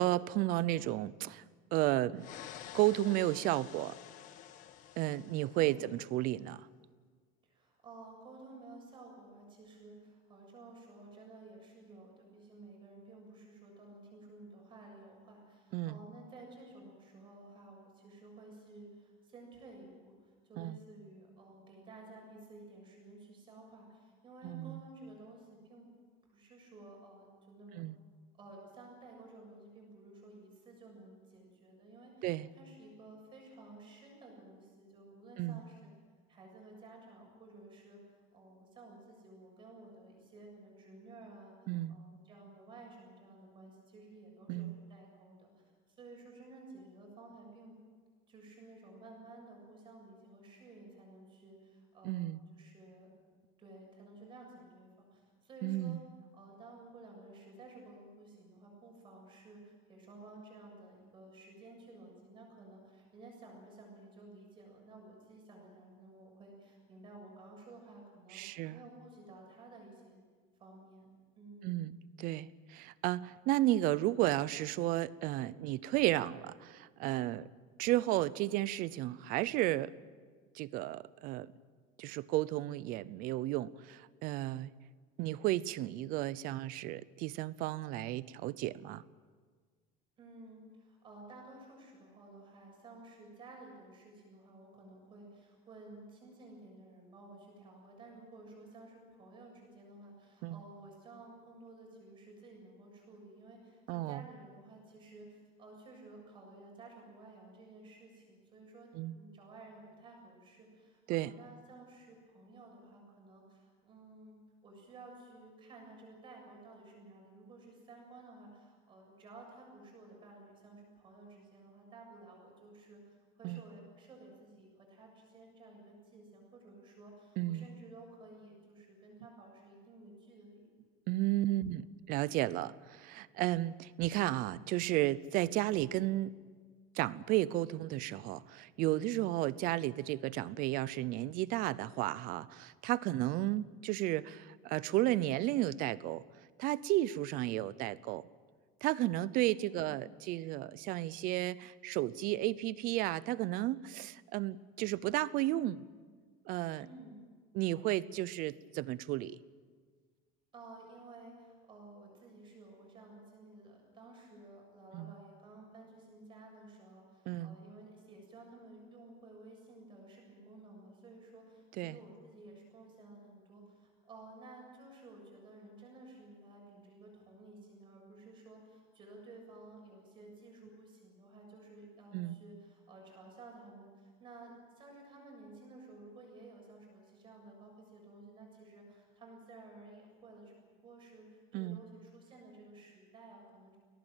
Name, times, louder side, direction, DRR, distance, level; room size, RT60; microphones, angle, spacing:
voice 1, 0.0-1.4 1.7-2.3 2.7-4.0 5.0-6.7 15.7-16.0 20.6-20.8 24.4-24.8 27.7-28.0 32.2-32.5 35.4-35.6 41.7-42.0 44.5-44.7 52.0-52.4 55.6-56.0 68.3-68.8 71.6-77.5 77.8-79.9 80.5-81.5 82.0-84.7 85.2-89.0 100.4-100.6 103.9-104.2 108.9-109.2 111.1-111.3 123.4-123.6 127.4-127.6 131.1-136.3 136.9-146.2 146.6-148.3 148.8-155.8 156.5-156.9 157.5-159.4 164.9-165.1 167.3-167.5 171.8-172.0 182.1-182.4 191.5-191.8, right 16 dB, 50° right, 19 dB, 0.6 m, -33 dB
sound 1, 2.2-6.1, left 10 dB, 45° left, 1.3 m, -50 dB
voice 2, 5.5-5.9 7.4-25.9 26.3-27.8 28.4-35.9 36.3-38.0 38.3-47.8 48.3-52.3 52.5-53.1 53.6-56.0 56.3-68.4 68.7-70.2 70.6-71.8 90.2-130.7 131.4-131.8 149.6-149.9 156.8-157.2 160.5-193.8, right 2 dB, 25° right, 1 dB, 7.3 m, -54 dB
22.5 x 18.0 x 9.2 m, 1.6 s
cardioid pair, 180°, 19 cm